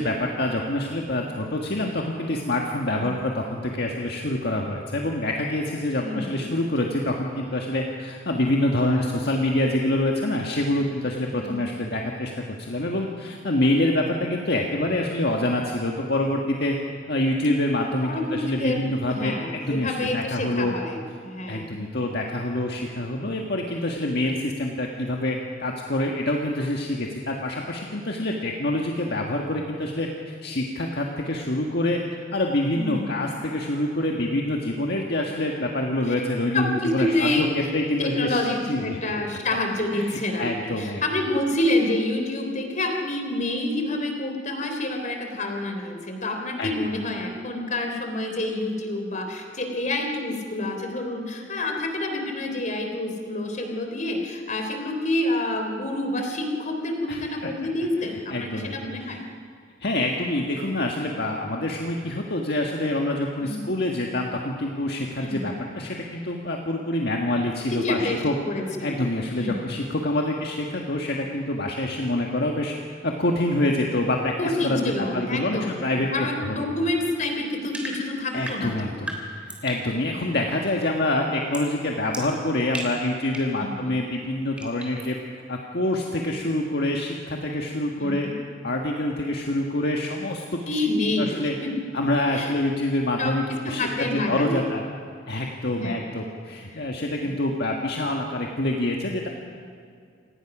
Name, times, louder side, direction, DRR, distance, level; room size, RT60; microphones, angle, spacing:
voice 1, 0.0-16.8 17.1-20.7 21.5-32.0 32.3-38.4 38.7-39.0 39.9-41.0 46.6-46.7 57.1-57.4 58.0-58.7 59.0-59.2 59.8-68.3 68.8-72.7 73.0-76.5 78.3-79.2 79.6-85.2 85.5-88.3 88.6-90.8 91.2-91.5 91.9-94.8 95.3-99.3, left 1 dB, 60° left, 1 dB, 1.7 m, -26 dB
voice 2, 6.0-6.4 11.3-11.6 18.0-21.8 32.7-33.1 36.5-37.7 38.0-59.2 63.4-63.6 65.2-65.5 67.7-68.2 68.5-69.0 69.4-69.5 74.4-75.8 76.1-79.1 80.1-80.2 83.6-83.7 88.0-88.3 90.6-91.4 91.6-91.7 92.3-92.5 93.2-93.3 93.6-94.6 95.8-96.1, left 2 dB, 40° left, 4 dB, 3.4 m, -28 dB
sound 1, 77.2-79.9 81.5-81.7 82.1-83.6 84.6-85.1, right 1 dB, 5° right, 3.5 m, -36 dB
27.5 x 19.0 x 6.1 m, 2.2 s
head